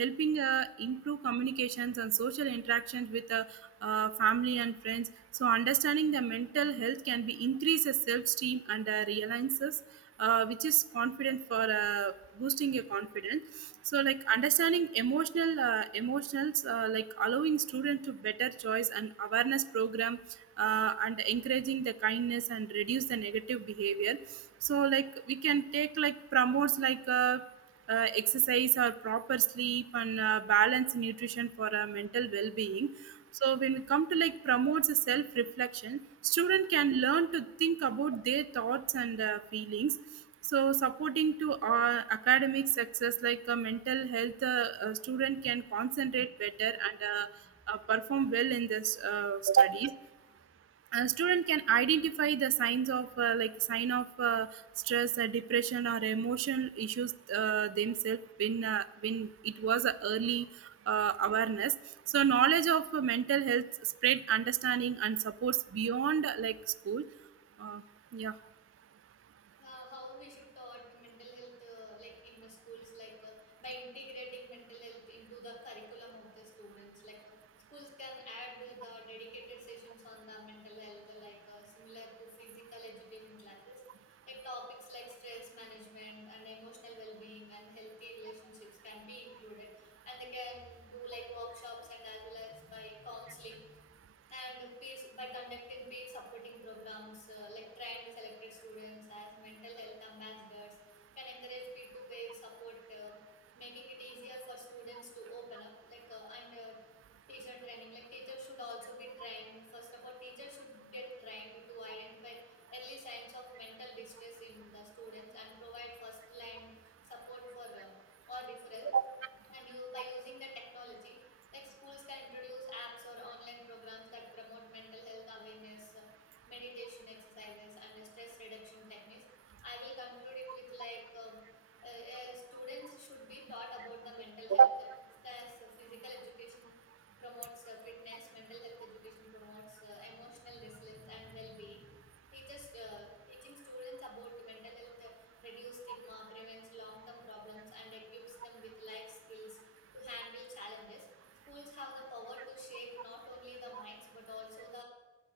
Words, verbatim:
helping uh, improve communications and social interactions with uh, uh, family and friends. So understanding the mental health can be increases self-esteem and uh, realizes uh, which is confident for uh, boosting your confidence. So like understanding emotional uh, emotionals uh, like allowing student to better choice and awareness program uh, and encouraging the kindness and reduce the negative behavior. So like we can take like promotes like uh, uh, exercise or proper sleep and uh, balanced nutrition for uh, mental well-being. So when we come to like promotes a self-reflection, student can learn to think about their thoughts and uh, feelings. So supporting to uh, academic success like a mental health, uh, a student can concentrate better and uh, uh, perform well in this uh, studies. A student can identify the signs of uh, like sign of uh, stress, uh, depression or emotional issues uh, themselves when uh, when it was a early uh, awareness. So knowledge of uh, mental health spread understanding and supports beyond uh, like school. uh, yeah. Uh, how we should taught mental health uh, like in the schools, like uh, by integrating mental health into the curriculum of the students, like uh, schools can add the dedicated sessions on the mental health, like uh, similar to physical education classes, like topics like stress management and emotional well-being and healthy relationships can be included, and they can do like workshops and as well as by counseling and peer, by conducting peer supporting programs, uh, like trained selected students as mental health ambassadors can encourage peer to peer support, uh, making it easier for students to open up, like uh, and uh, teacher training, like teachers should also be trained. First of all, teachers should get trained to identify early signs of mental distress in the students and provide first line support for uh, or referrals. And you, by using the technology, like schools can introduce apps or online programs that promote mental health awareness, uh, meditation exercises and stress reduction techniques. I will conclude it with like um, uh, uh, students should be taught about the mental health, just as uh, physical education promotes uh, fitness, mental health education promotes uh, emotional resilience and well-being. Teachers uh, teaching students about mental health uh, reduce stigma, prevents long-term problems, and equips them with life skills to handle challenges. Schools have the power to shape not only the minds but also the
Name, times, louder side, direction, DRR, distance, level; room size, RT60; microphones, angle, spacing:
voice 1, 0.0-3.4 3.8-5.1 5.4-9.7 10.2-13.4 13.9-20.2 20.6-24.2 24.6-27.4 27.9-32.9 33.4-40.0 40.5-47.3 47.7-49.9 50.9-54.5 54.9-60.5 60.9-61.7 62.1-63.7 64.0-66.6 66.9-67.1 67.6-67.8 68.1-68.3 118.9-119.0 134.5-134.7, right 8 dB, 85° right, 18 dB, 0.3 m, -30 dB
voice 2, 69.6-77.3 77.7-83.8 84.3-93.6 94.3-100.8 101.2-103.2 103.5-106.8 107.3-116.7 117.1-117.9 118.3-119.1 119.5-121.2 121.5-126.1 126.5-129.2 129.6-131.4 131.8-134.7 135.2-136.8 137.2-142.0 142.3-145.1 145.4-151.1 151.5-154.8, equal, 40° left, -1 dB, 2.9 m, -48 dB
9.7 x 7.4 x 8.2 m, 1.3 s
head